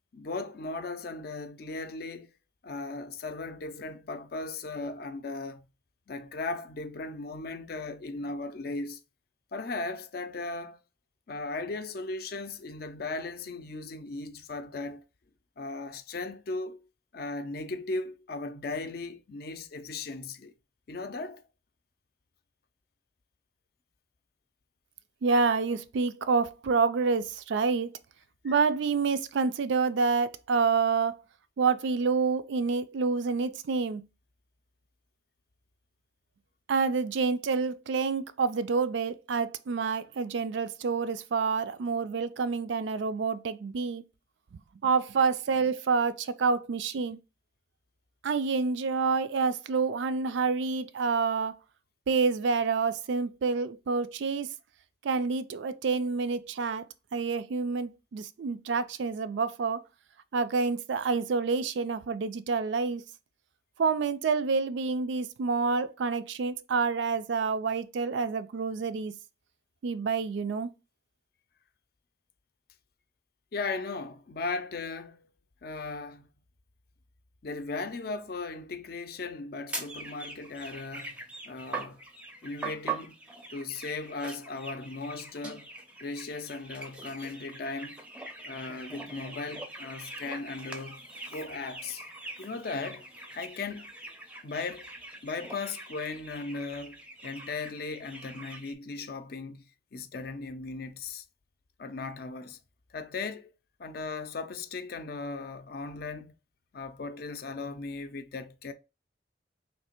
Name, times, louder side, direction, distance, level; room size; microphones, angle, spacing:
voice 1, 0.1-2.3 2.6-5.7 6.1-9.0 9.5-10.8 11.3-15.0 15.6-16.8 17.1-20.5 20.9-21.4 28.5-28.6 73.5-75.2 75.6-76.3 77.4-81.1 81.4-82.0 82.4-83.2 83.5-85.7 86.0-88.0 88.4-91.0 91.3-92.0 92.4-93.1 93.3-93.9 94.4-94.9 95.2-99.6 99.9-101.2 101.8-102.6 102.9-103.5 103.8-106.3 106.7-108.7, left 3 dB, 50° left, 0.4 m, -37 dB
voice 2, 25.2-27.9 28.4-31.2 31.6-34.0 36.7-44.0 44.5-47.2 48.2-51.6 52.1-54.5 55.0-56.8 57.1-59.8 60.3-63.0 63.8-69.2 69.8-70.7, right 4 dB, 70° right, 0.4 m, -28 dB
sound 1, 79.7-98.7, right 3 dB, 5° right, 0.5 m, -43 dB
3.2 x 2.8 x 4.4 m
head